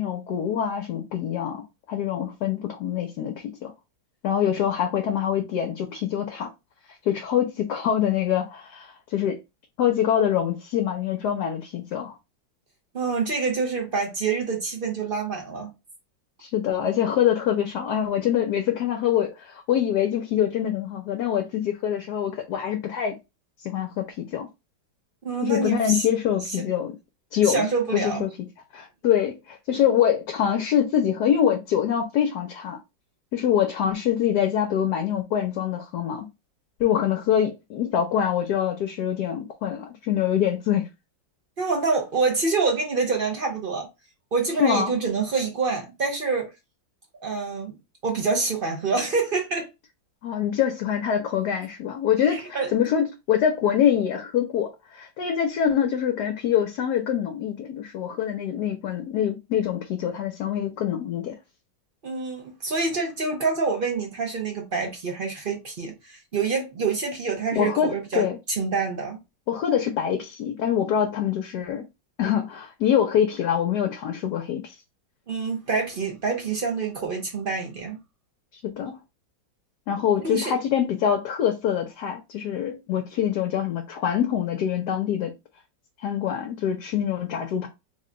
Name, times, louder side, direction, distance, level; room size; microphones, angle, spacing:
voice 1, 0.0-1.6 1.9-3.7 4.2-6.5 7.1-9.4 9.8-12.1 16.4-23.1 23.6-24.5 25.4-27.0 27.3-27.7 27.9-28.3 28.7-32.8 33.3-36.3 36.8-40.9 44.6-44.9 50.2-52.4 52.7-61.4 67.5-68.4 69.5-71.8 72.2-74.7 78.6-79.0 79.9-85.3 86.0-87.7, left 9 dB, 70° left, 1.2 m, -24 dB
voice 2, 12.9-15.7 25.2-26.0 27.4-28.2 41.6-43.9 44.3-46.5 47.2-47.8 48.0-49.7 52.2-52.7 62.0-69.2 75.3-78.0 80.2-80.5, right 4 dB, 45° right, 0.7 m, -26 dB
3.6 x 2.2 x 3.8 m
omnidirectional pair, 2.0 m